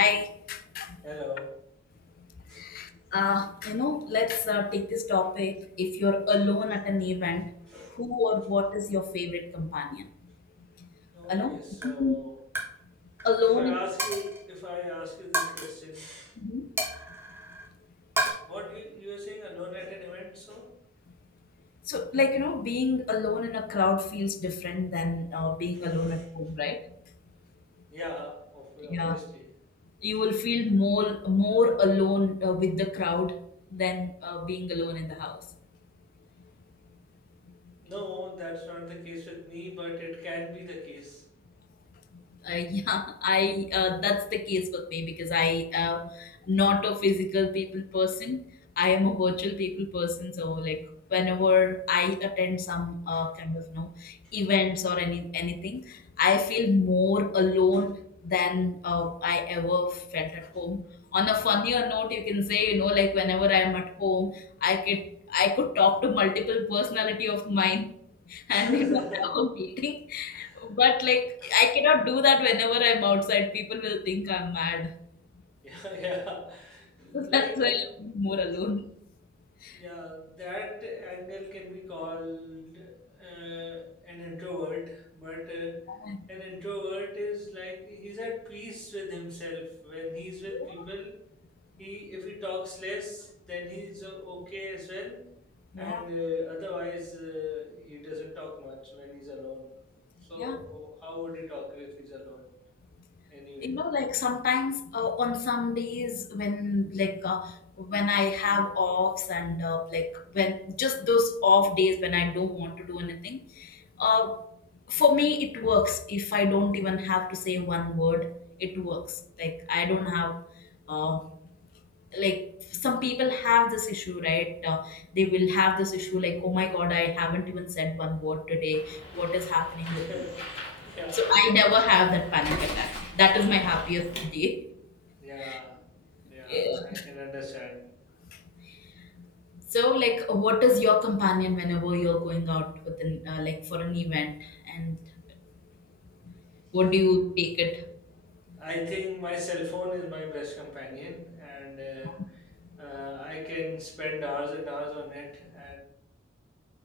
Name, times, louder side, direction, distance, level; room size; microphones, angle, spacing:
voice 1, 0.0-1.0 2.6-7.5 8.0-10.1 11.3-11.6 11.8-12.2 13.2-13.8 16.4-16.7 21.9-26.8 28.9-29.2 30.0-33.4 33.7-35.4 42.4-48.4 48.8-50.8 51.1-55.8 56.2-58.0 58.2-60.8 61.1-64.3 64.6-67.9 68.3-74.9 77.1-78.9 86.0-86.2 90.5-90.7 95.7-96.0 100.4-100.6 103.6-113.4 114.0-114.4 114.9-118.3 118.6-119.1 119.4-120.4 120.9-121.2 122.1-130.0 131.2-134.6 135.4-135.6 136.5-137.0 139.7-145.0 146.3-146.4 146.7-147.8 152.0-152.1, left 5 dB, 50° left, 0.4 m, -26 dB
voice 2, 1.0-1.6 2.5-2.7 7.7-8.0 11.1-12.3 13.4-16.3 18.5-20.7 25.7-26.3 27.9-29.5 37.8-41.2 53.1-53.2 68.5-69.3 70.3-70.7 71.4-71.6 75.6-77.8 79.7-85.8 86.3-91.1 91.8-95.3 95.8-99.7 100.3-102.5 103.3-103.7 129.9-130.4 130.9-131.2 135.2-135.8 136.3-137.9 148.6-152.4 152.8-155.8, left 2 dB, 5° left, 1.9 m, -38 dB
Coin (dropping), 11.2-11.5 11.8-12.0 12.4-12.7 13.0-13.3 14.0-14.4 15.3-15.7 16.8-17.7 18.2-18.3, right 1 dB, 10° right, 1.3 m, -31 dB
Bird, 128.7-134.3, left 1 dB, 35° left, 1.7 m, -38 dB
6.4 x 4.6 x 4.2 m
head